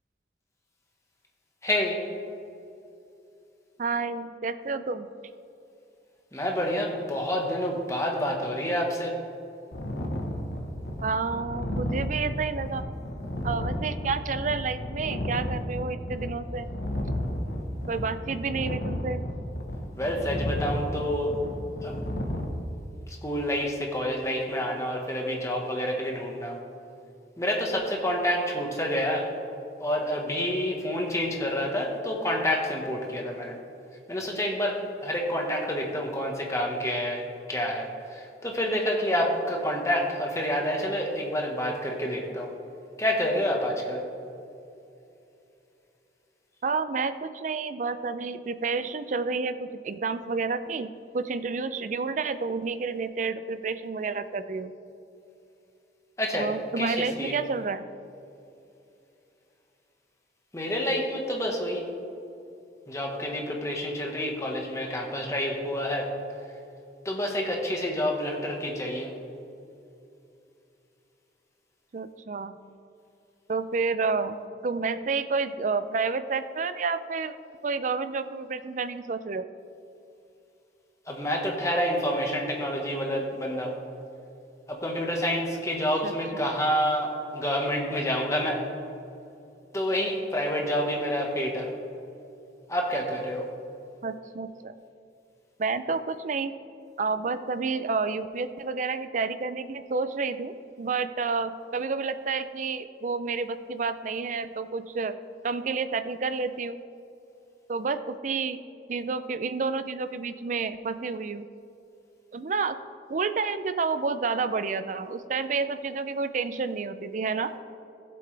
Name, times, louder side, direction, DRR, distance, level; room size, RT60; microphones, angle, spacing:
voice 1, 1.6-2.0 6.3-9.1 19.9-21.3 21.8-22.0 23.2-26.5 27.4-29.2 29.8-33.5 34.1-37.9 38.4-42.5 43.0-44.0 56.2-56.5 56.8-57.3 60.5-61.8 62.9-66.1 67.0-69.1 81.1-83.7 84.7-88.6 89.7-91.7 92.7-93.5, equal, 15° left, 0 dB, 1.3 m, -28 dB
voice 2, 3.8-5.1 11.0-12.8 13.4-16.7 17.9-19.2 46.6-50.9 51.1-54.7 56.3-57.9 71.9-72.6 73.5-77.3 77.6-79.5 86.0-86.5 94.0-94.7 95.6-96.5 97.0-105.1 105.4-106.8 107.7-108.6 108.9-111.5 112.3-112.8 113.1-117.5, right 4 dB, 45° right, 11 dB, 0.4 m, -30 dB
sound 1, 9.7-22.5, equal, 65° left, 1.1 m, -33 dB
15.5 x 7.7 x 3.3 m, 2.7 s
head